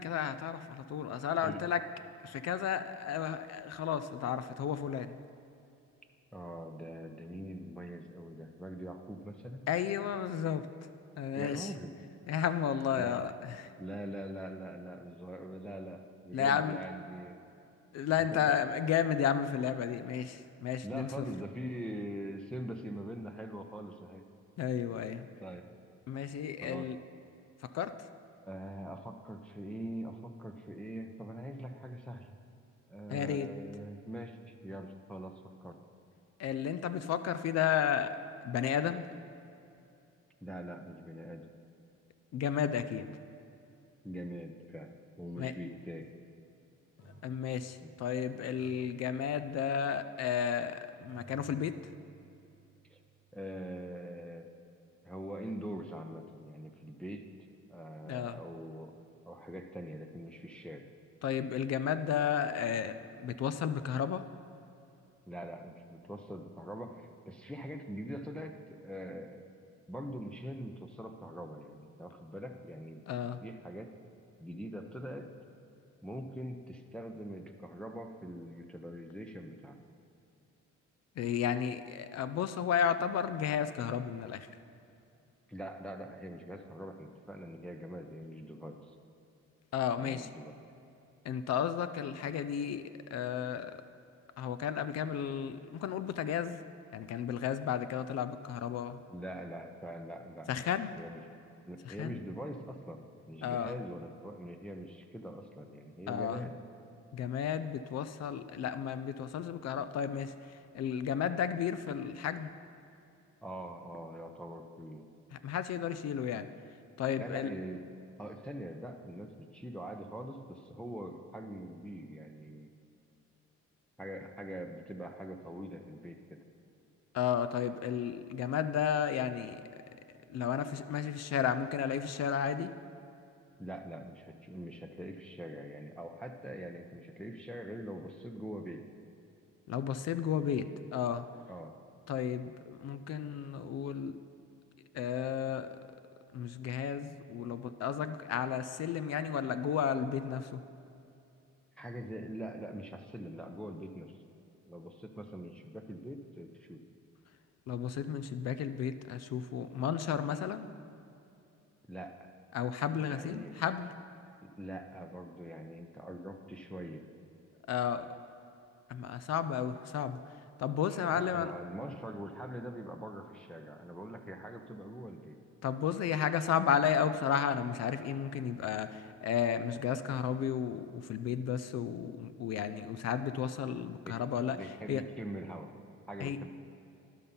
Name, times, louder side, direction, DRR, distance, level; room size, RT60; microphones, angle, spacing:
voice 1, 0.0-1.8 2.2-5.2 9.7-10.7 11.2-11.7 12.3-13.7 16.3-16.8 17.9-21.2 24.6-25.3 26.1-27.0 27.7-27.9 33.1-33.5 36.4-38.2 38.4-39.0 42.3-43.1 45.4-45.5 47.2-51.7 58.0-58.4 61.2-64.2 73.1-73.4 81.2-84.5 89.7-90.3 91.3-92.8 93.1-93.7 94.4-96.6 96.9-99.0 100.5-100.9 101.9-102.2 103.4-103.7 106.1-106.4 107.1-110.3 110.7-112.5 115.3-116.5 117.0-117.5 127.1-129.6 130.3-132.7 139.7-140.7 140.9-141.3 142.1-144.2 144.9-145.8 146.3-150.6 157.7-160.7 162.5-163.9 167.7-168.1 168.9-170.2 170.6-171.5 175.6-184.6 184.9-185.0 186.2-186.4, left 8 dB, 60° left, 12 dB, 0.4 m, -33 dB
voice 2, 6.3-9.7 11.3-11.9 13.0-13.2 13.8-17.5 18.3-18.4 20.8-24.2 25.4-25.6 26.6-26.9 28.5-32.4 32.9-35.8 40.4-41.5 44.0-44.9 45.2-46.1 47.8-47.9 52.9-53.0 53.3-54.5 55.0-57.2 57.7-58.9 59.3-60.9 65.3-69.4 69.9-73.0 73.4-73.9 74.4-75.3 76.0-79.8 85.5-88.8 90.0-90.5 99.1-101.2 101.7-106.5 113.4-115.1 117.2-117.9 118.2-122.7 124.0-126.4 133.6-138.8 141.5-141.7 151.8-154.2 154.7-156.8 161.9-162.3 162.8-163.6 164.4-167.1 171.1-175.4 184.0-184.2 184.6-185.7 186.1-186.5, equal, 5° left, 3 dB, 0.6 m, -43 dB
sound 1, 46.0-46.1 47.0-48.1 48.5-49.8 51.1-55.0, right 2 dB, 75° left, 2.2 m, -60 dB
12.0 x 5.6 x 5.4 m, 2.6 s
cardioid pair, 90°, 30 cm